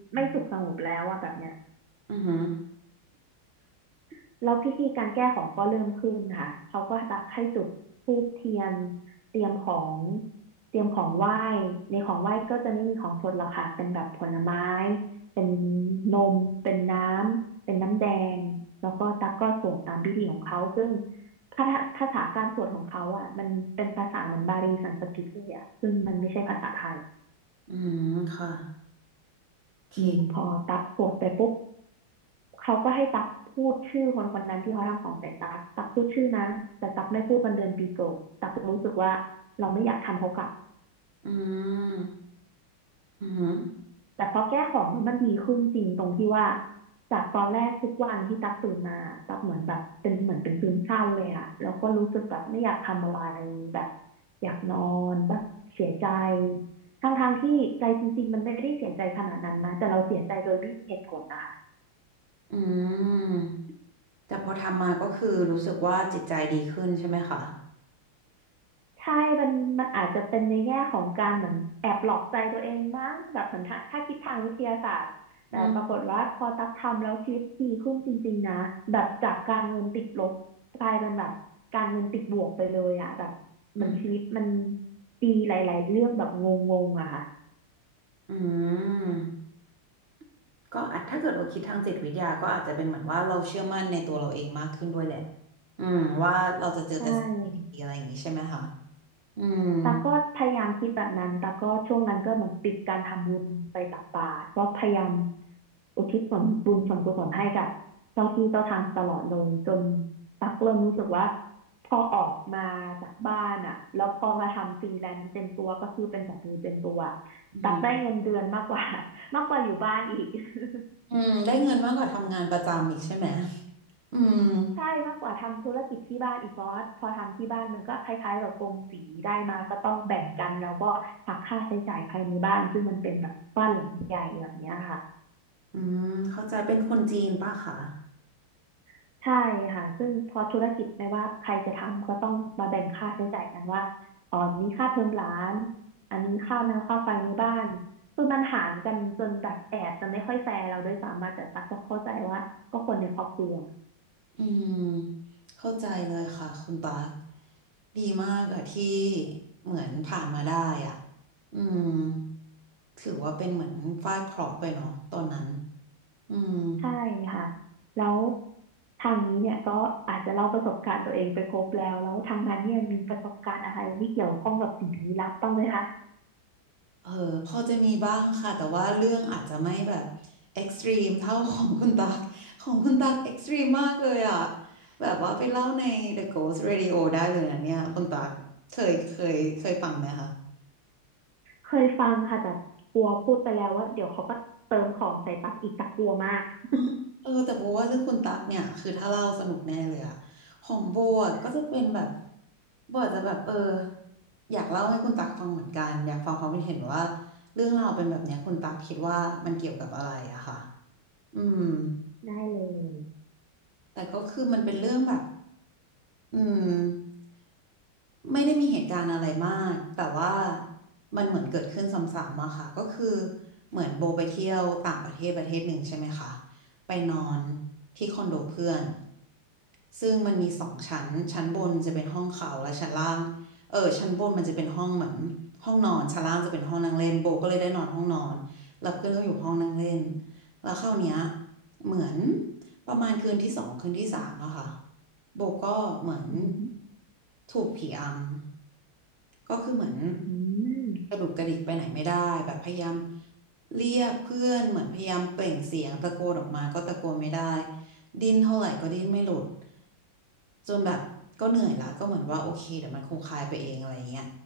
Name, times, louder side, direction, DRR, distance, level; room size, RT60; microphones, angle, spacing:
voice 1, 0.1-1.5 4.1-7.7 8.1-8.9 9.3-10.2 10.7-15.0 15.4-17.4 17.7-21.0 21.6-27.1 30.0-31.5 32.6-33.2 33.6-38.2 38.4-39.2 39.6-40.5 44.2-46.6 47.1-49.8 50.0-53.9 54.4-55.4 55.7-56.6 57.0-61.6 69.0-75.1 75.5-80.3 80.8-81.3 81.7-83.3 83.7-84.8 85.2-87.2 97.0-97.7 99.8-105.3 106.0-107.7 108.2-110.0 110.4-111.3 111.9-120.8 124.8-125.8 126.1-133.3 133.6-135.0 139.2-143.9 144.3-145.7 146.1-147.8 148.2-152.4 152.7-153.7 166.8-167.5 168.0-168.3 169.0-175.9 191.6-192.6 192.9-194.2 194.7-195.7 196.0-196.5 212.2-213.1 246.3-246.7 250.3-251.0, right 5 dB, 80° right, 3 dB, 0.7 m, -28 dB
voice 2, 2.1-2.5 27.7-28.6 29.9-30.2 41.2-42.1 43.2-43.6 62.5-63.5 64.3-67.5 75.5-75.7 83.8-84.0 88.3-89.3 90.7-95.2 95.8-97.1 97.7-98.7 99.4-100.0 117.5-117.8 121.1-123.6 124.1-124.7 135.7-137.9 154.4-155.1 155.6-157.1 157.9-159.3 159.6-161.0 161.5-162.2 163.0-165.6 166.3-166.8 177.0-180.1 180.5-184.5 185.0-188.3 188.7-190.3 196.7-196.9 197.2-200.1 200.4-202.1 202.9-203.9 204.5-207.1 207.5-210.7 211.3-211.9 214.0-215.2 216.3-217.0 218.2-220.6 221.1-223.3 223.7-226.4 226.9-227.6 228.0-229.0 230.0-233.3 233.7-235.3 235.6-238.4 238.8-240.1 240.6-241.3 241.8-242.4 242.9-244.7 245.3-246.5 247.5-248.4 249.5-250.2 251.1-253.0 253.7-257.7 258.1-259.4 260.7-261.0 261.4-264.3, right 3 dB, 35° right, 2 dB, 1.1 m, -28 dB
8.3 x 4.3 x 4.8 m, 0.69 s
omnidirectional pair, 2.4 m